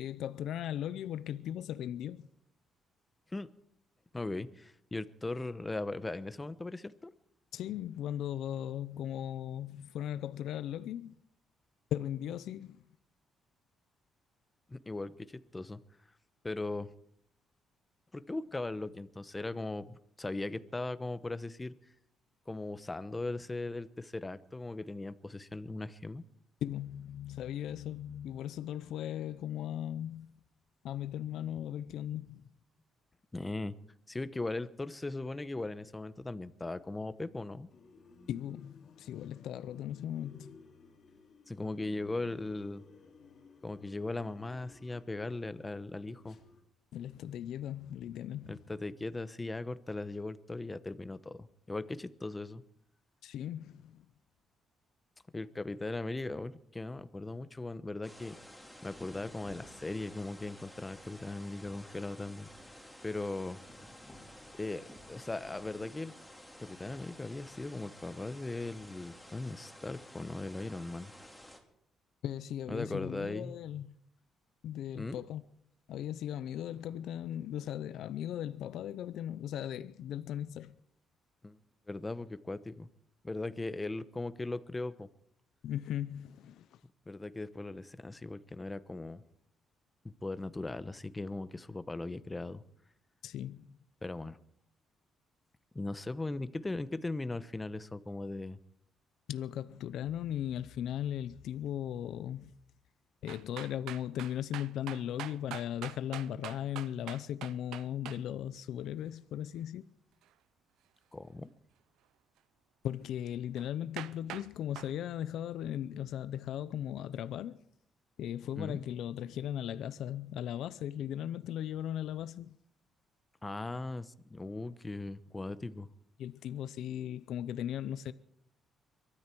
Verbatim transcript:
Eh, capturaron a Loki porque el tipo se rindió. Hmm. Ok. ¿Y el Thor, eh, en ese momento apareció el Thor? Sí, cuando como fueron a capturar a Loki, se rindió así. Igual que chistoso. Pero, ¿por qué buscaba el Loki entonces? Era como, sabía que estaba como, por así decir, como usando ese del tercer acto, como que tenía en posesión una gema. Sí, po, sabía eso. Y por eso Thor fue como a, a meter mano a ver qué onda. Eh, Sí, porque igual el Thor se supone que igual en ese momento también estaba como Pepo, ¿no? Sí, po, sí, igual estaba roto en ese momento. Así como que llegó el, como que llegó la mamá así a pegarle al, al, al hijo. El estate quieta, literal. El tate quieta así, ya corta, la llegó el Thor y ya terminó todo. Igual que chistoso eso. Sí, Y el Capitán América, uy, que no me acuerdo mucho, cuando, verdad que me acordaba como de la serie, como que encontraron al Capitán América congelado también. Pero, eh, o sea, la verdad que el Capitán América había sido como el papá del Tony Stark, ¿o no? Del Iron Man. eh, sí, ¿No te había sido acordáis? amigo del, del ¿Mm? papá. Había sido amigo del capitán, o sea, de, amigo del papá de capitán, o sea, de, del Tony Stark. ¿Verdad? Porque cuático. ¿Verdad que él como que lo creó, po? Ujú. ¿Verdad que después lo lesionaron así porque no era como un poder natural, así que como que su papá lo había creado? Sí. Pero bueno. Y no sé, pues, ¿en qué, ter- en qué terminó al final eso como de... Lo capturaron y al final el tipo, eh, todo era como, terminó siendo un plan del Loki para dejarla embarrada en la base como de los superhéroes, por así decir. ¿Cómo? Porque literalmente el plot twist, como se había dejado, re- o sea, dejado como atrapar, eh, fue ¿Mm? para que lo trajeran a la casa, a la base, literalmente lo llevaron a la base. Ah, s- uh, qué cuático. Y el tipo así, como que tenía, no sé,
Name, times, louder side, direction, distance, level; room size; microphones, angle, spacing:
voice 1, 0.0-2.3 7.5-11.2 11.9-12.8 26.6-30.3 30.8-32.4 38.3-40.6 46.9-48.6 53.2-54.1 72.2-74.0 74.6-75.4 75.9-80.7 85.6-86.8 93.2-93.7 99.3-102.5 103.2-109.9 112.8-117.6 118.2-122.5 126.2-128.1, left 11 dB, 80° left, 0.6 m, -38 dB
voice 2, 4.1-7.1 14.7-15.8 16.4-16.9 18.1-21.7 22.5-26.2 31.3-31.4 33.3-33.7 34.1-37.7 41.5-42.8 43.6-46.4 48.5-52.6 55.3-58.4 58.8-62.5 63.0-63.6 64.5-66.1 66.6-71.1 72.7-73.5 74.9-75.3 81.4-81.6 81.9-82.9 83.2-85.1 87.1-89.2 90.0-92.6 94.0-94.4 95.7-98.6 111.1-111.5 118.6-118.8 123.4-125.9, left 2 dB, 20° left, 0.9 m, -39 dB
sound 1, 37.7-46.6, left 4 dB, 60° left, 3.0 m, -59 dB
sound 2, 58.0-71.6, equal, ahead, 4.2 m, -52 dB
sound 3, 103.3-108.2 113.6-113.7 114.0-114.5 114.8-114.9, right 13 dB, 90° right, 0.6 m, -44 dB
23.5 x 13.0 x 4.6 m
cardioid pair, 90°, 0 cm